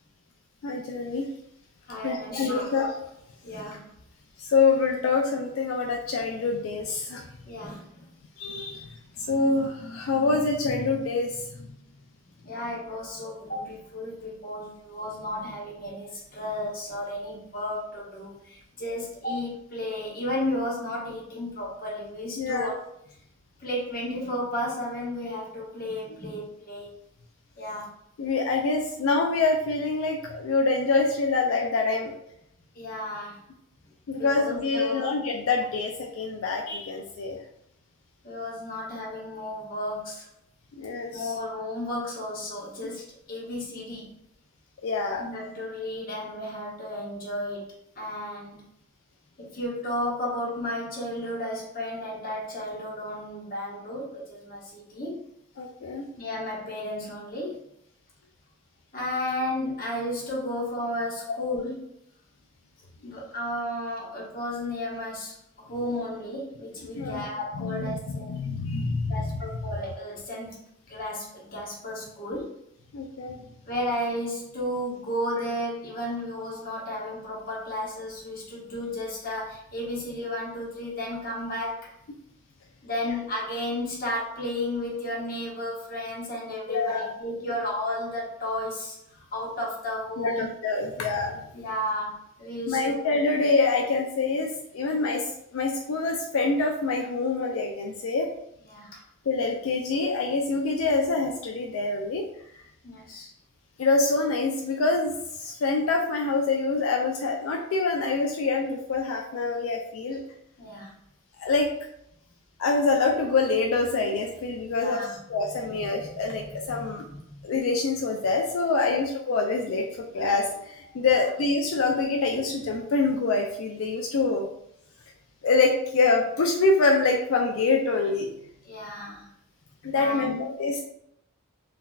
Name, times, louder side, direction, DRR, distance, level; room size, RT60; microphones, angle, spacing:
voice 1, 0.6-1.3 2.0-2.9 4.4-7.2 8.4-8.9 9.2-11.7 22.4-22.7 28.2-32.1 34.1-37.4 40.7-41.3 44.8-45.3 55.6-56.1 66.9-67.3 67.5-69.4 72.9-73.4 86.7-87.1 90.2-91.4 92.7-95.2 95.5-98.3 99.3-102.2 103.8-110.2 111.4-111.7 112.6-117.0 117.4-124.5 125.4-128.3 129.8-130.8, left 3 dB, 85° left, 1 dB, 0.4 m, -25 dB
voice 2, 1.9-2.7 3.4-3.9 7.4-8.0 12.4-22.8 23.6-26.9 27.6-27.9 32.7-33.4 34.2-35.0 38.2-40.3 41.1-44.1 45.2-47.6 48.0-48.6 49.4-55.3 56.2-57.6 58.9-61.8 63.0-68.4 69.1-72.6 73.7-81.9 82.8-90.5 91.5-92.9 98.6-99.0 102.8-103.3 110.6-111.0 114.7-115.2 115.7-117.4 121.0-121.1 128.6-129.3 129.9-130.3, left 1 dB, 45° left, -4 dB, 1.1 m, -33 dB
3.7 x 2.7 x 2.3 m, 0.75 s
head